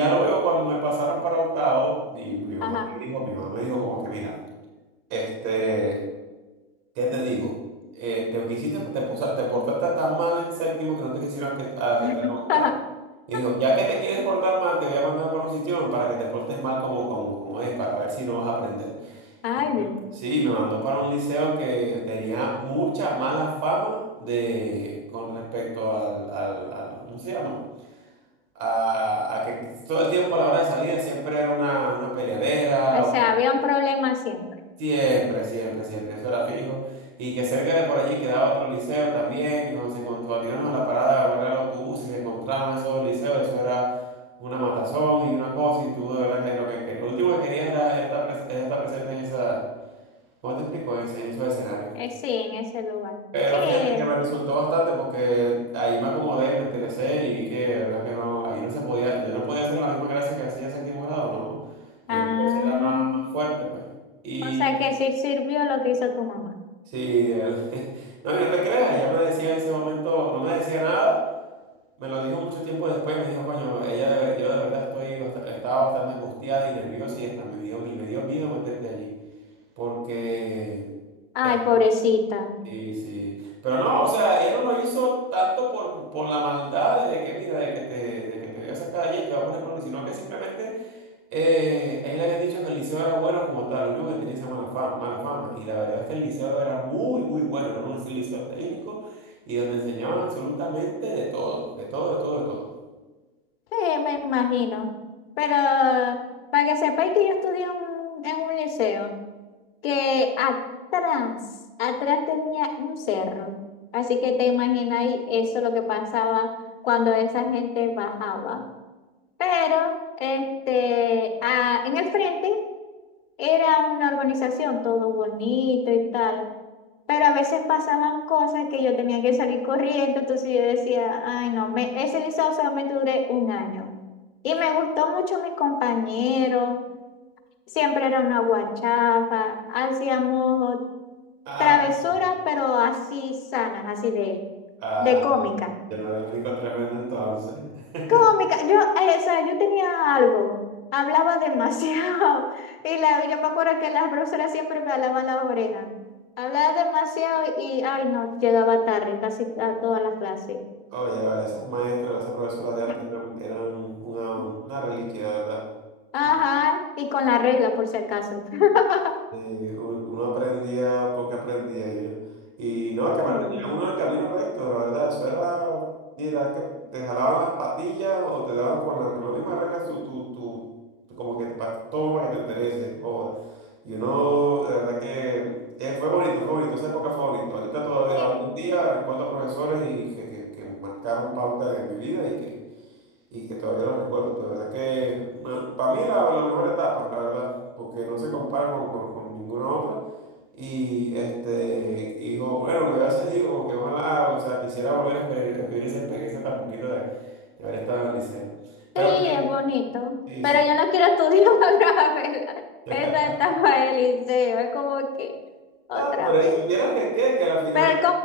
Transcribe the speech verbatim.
Ya lo veo cuando me pasaron para octavo, y mi papá Ajá. me dijo, mi papá me dijo como que mira, este, ¿qué te digo? Eh, te quisiste, te, pusa- te portaste tan mal en séptimo que no te quisieron que, aceptar en octavo. Y dijo, ya que te quieres portar mal, te voy a mandar a una posición para que te portes mal como, como, como es, para ver si no vas a aprender. Ay, mira. Sí, me mandó para un liceo que tenía mucha mala fama de, con respecto al, al, al- ¿cómo se llama? A, a que todo el tiempo a la hora de salir siempre era una, una O peleadera, sea, había un problema siempre. siempre, siempre, siempre, eso era fijo. Y que cerca de por allí quedaba otro liceo también, y cuando se encontró, íbamos a la parada de agarrar el autobús y se encontraban esos dos liceos, eso era una matazón y una cosa, y tú de verdad que lo, que, que lo último que querías era estar, pres- era estar presente en esa, ¿cómo te explico? En ese, en esos escenarios. Eh, sí, en ese lugar. Pero fíjate que me Sí, resultó bastante porque ahí me acomodé, me interesé y vi que de verdad que no, ahí no se podía, yo no podía hacer la misma clase que hacía en séptimo grado, ¿no? Tenía que ser la más, ah, más fuerte, pues. o sea que Y sí sirvió lo que hizo tu mamá. sí, el- no, y no te creas, ella me decía en ese momento, no me decía nada, me lo dijo mucho tiempo después, me dijo, coño, ella, de- yo de verdad estoy, bast- estaba bastante angustiada y nerviosa y hasta me dio, y me dio miedo meterte allí, porque... Ay, pobrecita. Sí, sí. Pero no, o sea, ella no lo hizo tanto por, por la maldad de que, mira, de que te, de que te voy a sacar allí y te voy a poner por sino que simplemente eh, él le había dicho que el liceo era bueno como tal, lo único que tenía esa mala fama, mala fama. Y la verdad es que el liceo era muy, muy bueno, era un liceo técnico y donde enseñaban absolutamente de todo, de todo, de todo, de todo. Sí, me imagino. Pero para que sepáis que yo estudié un- en un liceo que atrás, atrás tenía un cerro. Así que te imagináis eso lo que pasaba cuando esa gente bajaba. Pero este, ah, en el frente era una urbanización, todo bonito y tal. Pero a veces pasaban cosas que yo tenía que salir corriendo, entonces yo decía, ay no, me, ese liceo solamente duré un año. Y me gustó mucho mis compañeros, siempre era una guachafa, hacíamos Ah, travesuras, pero así sanas, así de, de ah, cómica. yo no era el único tremendo entonces. Cómica, yo, eh, o sea, yo tenía algo, hablaba demasiado y la, yo me acuerdo que las profesoras siempre me alaban las orejas. Hablaba demasiado y, ay no, llegaba tarde casi a todas las clases. Oye, vale, esos maestros, esas profesoras de arte eran, eran una, una reliquia, de verdad. Ajá, y con la regla por si acaso. Eh, uno uno aprendía porque aprendía yo. Y no, que mantenía Sí. uno el camino recto, la verdad. Eso era, mira, que te jalaban las patillas o te daban con la, con la misma regla tu, tu, tu- como que para, todo para que te interese. joda. Y uno, de verdad que eh, fue bonito, fue bonito, esa época fue bonita. Ahorita todavía, hoy en Sí. día recuerdo profesores y que, que, que marcaron pauta en mi vida y que, y que todavía lo recuerdo. De verdad que para mí la, la mejor etapa, la verdad, porque no se compara con, con- con ninguna otra. Y este, y digo, bueno, lo que a veces digo, como que ojalá, o sea, quisiera volver a vivir a vivir esa experiencia tan bonita de, de haber estado en el liceo. Sí, Pero es sí, bonito, sí, pero sí. yo no quiero estudiar otra vez esa etapa del liceo, es como que Ah, otra pero si vez. supieras que, que, que al Pero final...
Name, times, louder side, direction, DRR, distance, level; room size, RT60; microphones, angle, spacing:
voice 1, 0.0-4.4 5.1-6.0 7.0-7.6 8.0-12.7 13.3-19.3 20.1-27.6 28.6-33.3 34.8-44.0 44.4-49.6 50.4-51.9 53.3-61.6 62.1-63.1 63.3-63.9 64.2-64.6 66.9-71.2 72.0-79.1 79.8-80.9 81.4-81.5 82.7-90.9 91.3-99.1 99.5-102.7 141.5-141.7 144.8-145.2 145.9-148.2 160.9-165.6 169.3-172.2 172.6-175.9 176.2-176.7 176.9-180.6 181.1-183.3 183.8-192.6 193.3-200.0 200.5-207.1 207.6-208.5 209.0-209.4 210.3-210.5 212.9-213.1 215.9-217.9, right 2 dB, 50° right, 0 dB, 2.0 m, -26 dB
voice 2, 2.6-2.9 12.0-12.1 12.5-12.7 19.4-20.0 32.9-34.5 51.9-53.2 53.5-54.1 62.1-63.2 64.4-66.6 81.3-82.6 103.7-104.9 105.4-106.2 106.5-109.1 109.8-110.6 110.9-111.4 111.8-113.5 113.9-116.5 116.8-118.6 119.4-122.6 123.4-126.5 127.1-133.9 134.4-136.8 137.7-140.8 141.6-144.4 145.0-145.7 148.1-150.6 150.9-155.9 156.4-160.6 162.9-163.0 166.1-169.2 173.1-173.6 188.1-188.5 208.9-210.1 210.4-212.4 212.9-215.3 215.9-216.6 217.7-218.1, left 6 dB, 70° left, 5 dB, 1.4 m, -23 dB
9.1 x 8.7 x 2.6 m, 1.2 s
hypercardioid pair, 110°, 30 cm